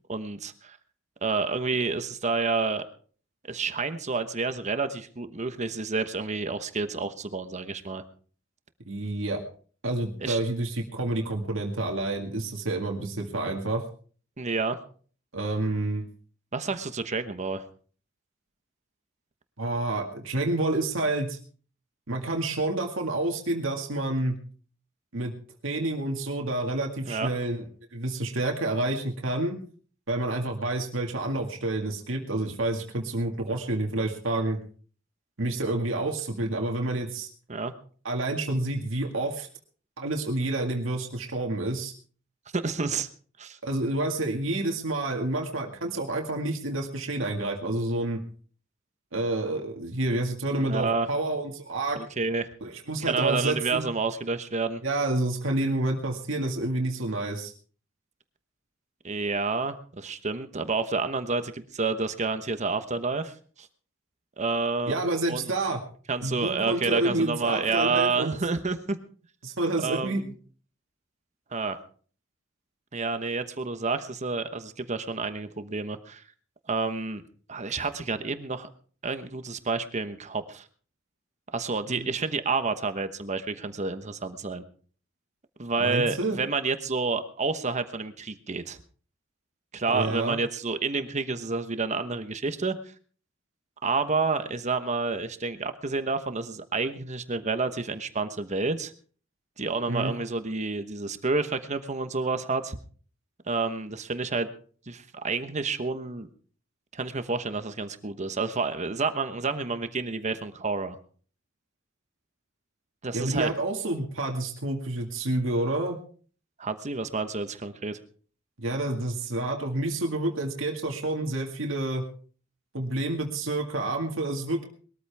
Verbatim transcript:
Und, äh, irgendwie ist es da ja es scheint so, als wäre es relativ gut möglich, sich selbst irgendwie auch Skills aufzubauen, sage ich mal. Ja, also Ich dadurch durch die Comedy-Komponente allein ist es ja immer ein bisschen vereinfacht. ja. Ähm, Was sagst du zu Dragon Ball? ah, Dragon Ball ist halt, man kann schon davon ausgehen, dass man mit Training und so da relativ Ja, schnell eine gewisse Stärke erreichen kann, weil man einfach weiß, welche Anlaufstellen es gibt. Also ich weiß, ich könnte zu Muten Roshi und ihn vielleicht fragen, mich da irgendwie auszubilden. Aber wenn man jetzt ja. allein schon sieht, wie oft alles und jeder in dem Verse gestorben ist, also du hast ja jedes Mal und manchmal kannst du auch einfach nicht in das Geschehen eingreifen. Also so ein äh, hier, wie heißt das Tournament of Ja, Power und so arg. okay. Ich muss Kann halt aber drauf dein Universum setzen. ausgelöscht werden. Ja, also es kann jeden Moment passieren, das ist irgendwie nicht so nice. Ja, das stimmt. Aber auf der anderen Seite gibt es ja das garantierte Afterlife. Äh, Ja, aber selbst und da, kannst du, wo ja, kommt okay, da da kannst du irgendwie ins nochmal, Afterlife ja. und soll das ähm, irgendwie? ah. Ja, nee, jetzt wo du sagst, ist, äh, also es gibt da schon einige Probleme. Ähm, also ich hatte gerade eben noch irgendein gutes Beispiel im Kopf. Achso, die, ich finde die Avatar-Welt zum Beispiel könnte interessant sein. Meinst Weil, wenn du? man jetzt so außerhalb von dem Krieg geht, klar, wenn man Ja, jetzt so in dem Krieg ist, ist das wieder eine andere Geschichte. Aber ich sag mal, ich denke, abgesehen davon, das ist eigentlich eine relativ entspannte Welt, die auch nochmal irgendwie hm. so die, diese Spirit-Verknüpfung und sowas hat. Ähm, das finde ich halt die- eigentlich schon, kann ich mir vorstellen, dass das ganz gut ist. Also vor, allem- sag mal, sagen wir mal, wir gehen in die Welt von Korra. Das Ja, aber ist die hat halt, auch so ein paar dystopische Züge, oder? hat sie, was meinst du jetzt konkret? Ja, das, das hat auf mich so gewirkt, als gäbe es da schon sehr viele Problembezirke, Abendviertel. Also es wirkt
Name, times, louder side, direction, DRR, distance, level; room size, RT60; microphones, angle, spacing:
voice 1, 0.1-0.8 1.2-2.8 3.5-8.0 10.2-10.4 14.4-14.8 16.5-17.6 27.1-27.3 37.5-37.7 42.5-43.1 43.4-43.6 50.5-51.1 51.9-52.5 53.0-54.8 59.0-63.7 64.4-65.0 65.3-65.5 66.1-69.0 69.8-70.3 71.5-71.8 72.9-76.2 76.7-77.2 77.5-78.7 79.0-80.6 81.5-84.6 85.6-88.8 89.7-92.8 93.8-98.9 99.6-102.8 103.5-104.5 104.9-106.3 106.9-111.0 113.0-113.5 116.6-118.0, right 4 dB, 35° right, 10 dB, 1.1 m, -29 dB
voice 2, 8.9-9.4 9.8-13.8 15.3-16.1 19.6-21.4 22.1-24.4 25.1-25.3 25.6-27.6 27.9-29.6 30.1-34.6 35.4-37.3 38.0-39.5 40.0-41.9 43.6-48.2 49.1-52.0 52.6-53.9 54.8-57.5 64.9-65.8 66.2-68.3 69.4-70.2 81.9-82.1 85.8-86.4 89.9-90.4 99.9-100.1 113.1-116.0 118.6-122.0 122.7-124.6, right 2 dB, 75° right, 2 dB, 2.0 m, -29 dB
21.5 x 13.5 x 3.5 m, 0.43 s
head